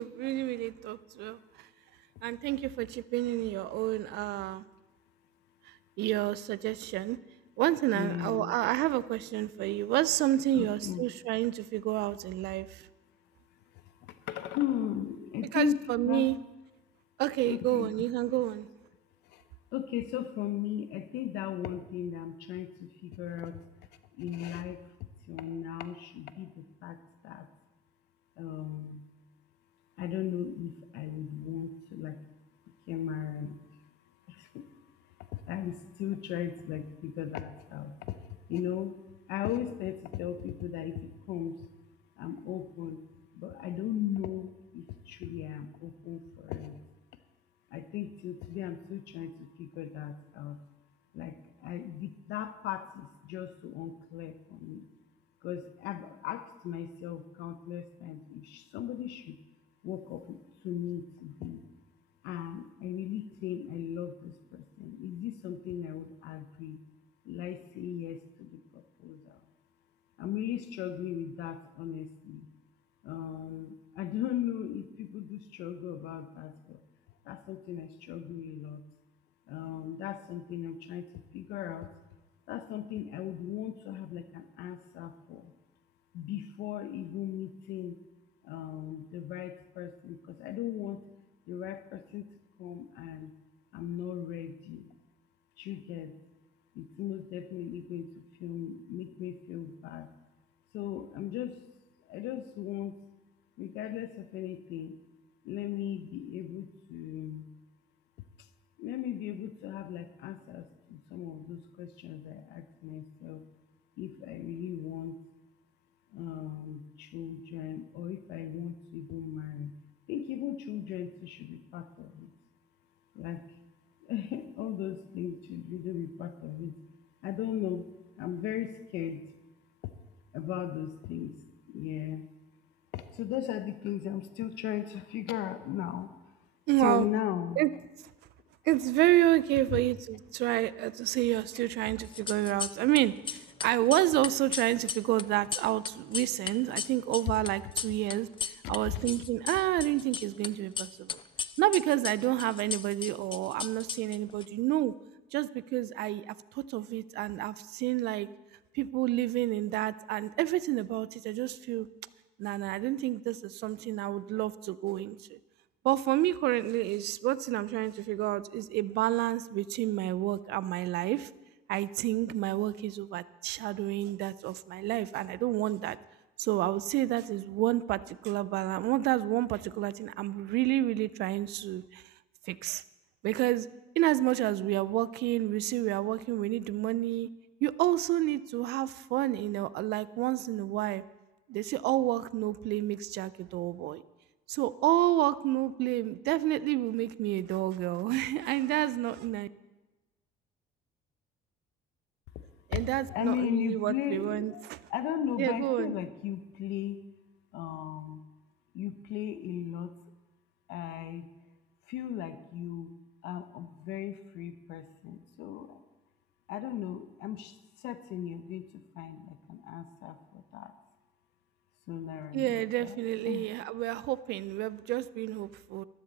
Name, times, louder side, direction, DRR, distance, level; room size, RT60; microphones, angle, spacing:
voice 1, 0.0-1.7 2.2-4.6 6.0-7.2 7.6-12.8 15.5-16.4 17.2-18.7 136.7-137.1 137.6-137.7 138.7-148.3 148.7-151.2 151.6-154.9 155.3-158.3 158.7-161.9 162.4-165.4 165.8-171.3 171.7-176.0 176.4-182.0 182.5-182.8 183.2-183.7 184.0-187.3 187.6-191.0 191.5-194.0 194.5-199.5 202.7-204.8 205.4-205.9 222.3-225.8, right 16 dB, 80° right, 18 dB, 0.5 m, -29 dB
voice 2, 7.9-8.5 10.5-11.0 13.7-16.3 17.4-17.9 19.3-19.4 19.7-23.6 24.1-24.8 25.3-27.0 27.2-27.5 28.4-29.0 30.0-32.2 32.9-33.6 34.3-34.7 35.3-38.2 38.5-39.0 39.3-41.7 42.2-43.0 43.3-46.8 47.7-50.6 51.1-54.8 55.4-59.4 59.8-61.6 62.2-66.8 67.2-69.4 70.2-72.5 73.0-76.8 77.2-78.8 79.5-81.9 82.5-85.5 86.1-88.0 88.4-91.0 91.5-92.3 92.6-93.3 93.7-94.9 95.6-96.1 96.7-98.1 98.4-100.1 100.7-101.6 102.1-103.0 103.6-105.0 105.4-107.5 108.8-113.4 114.0-115.2 116.1-119.7 120.1-122.3 123.1-123.4 124.0-126.8 127.2-127.9 128.2-129.2 130.3-131.3 131.7-132.3 132.9-136.1 136.8-137.6 139.7-139.8 148.6-149.0 202.7-204.6 204.9-207.0 207.5-208.2 208.7-209.9 210.7-211.3 211.9-213.0 213.2-215.8 216.5-220.7 221.9-223.5, left 11 dB, 85° left, 12 dB, 0.8 m, -37 dB
sound 1, 142.0-143.0 143.2-148.8 149.0-150.5 150.8-154.4, left 7 dB, 30° left, 0.5 m, -36 dB
13.5 x 13.0 x 4.0 m, 1.1 s
cardioid pair, 110°, 17 cm